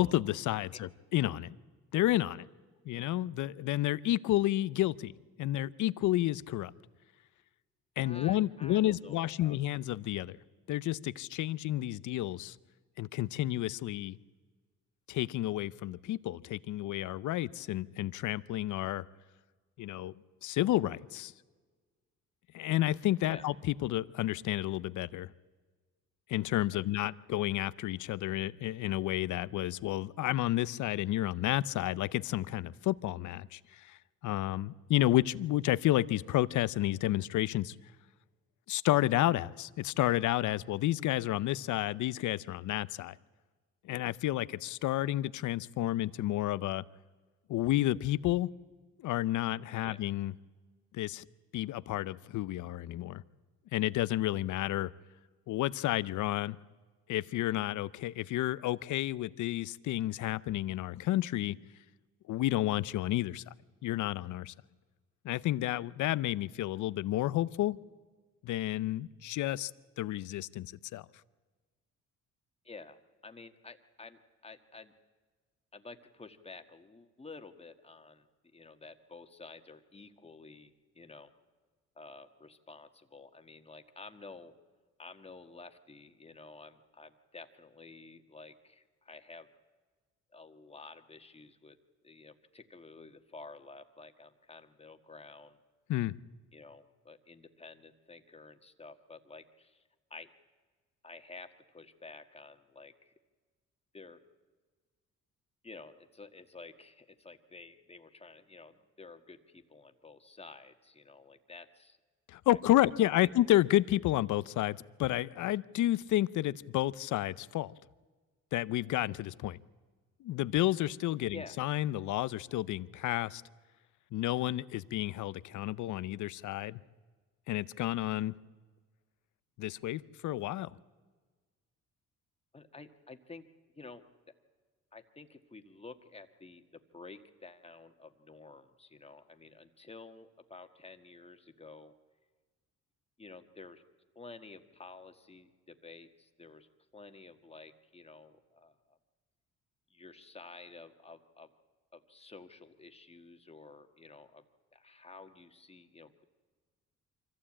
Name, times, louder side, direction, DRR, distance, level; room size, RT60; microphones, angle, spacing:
voice 1, 0.0-1.6 1.9-2.5 2.9-5.1 5.4-6.7 8.0-10.4 10.7-12.6 13.0-14.2 15.1-19.0 19.8-20.1 20.4-21.3 22.5-25.3 26.3-34.0 34.2-37.7 38.7-43.1 43.8-46.8 47.5-48.5 49.0-50.3 50.9-51.2 51.5-53.2 53.7-54.9 55.5-56.6 57.1-61.6 62.3-63.4 63.8-64.5 65.2-67.8 68.4-69.7 70.0-71.0 95.9-96.1 112.3-117.7 118.5-119.6 120.2-123.4 124.1-126.8 127.5-128.3 129.6-130.7, left 14 dB, 75° left, 19 dB, 0.7 m, -31 dB
voice 2, 8.0-9.6 23.3-23.5 26.7-27.1 49.8-50.0 72.6-74.9 75.7-78.3 78.5-81.3 82.0-84.5 85.0-89.5 90.3-91.8 92.0-95.6 96.5-99.8 100.1-100.3 101.0-103.1 103.9-104.2 105.6-112.0 112.5-113.3 121.3-121.6 132.5-133.5 133.7-134.0 134.9-141.9 143.2-143.8 144.2-149.0 149.9-151.5 151.9-154.4 154.7-156.2, left 3 dB, 20° left, 8 dB, 1.7 m, -51 dB
24.5 x 15.0 x 8.7 m, 1.4 s
cardioid pair, 90°, 30 cm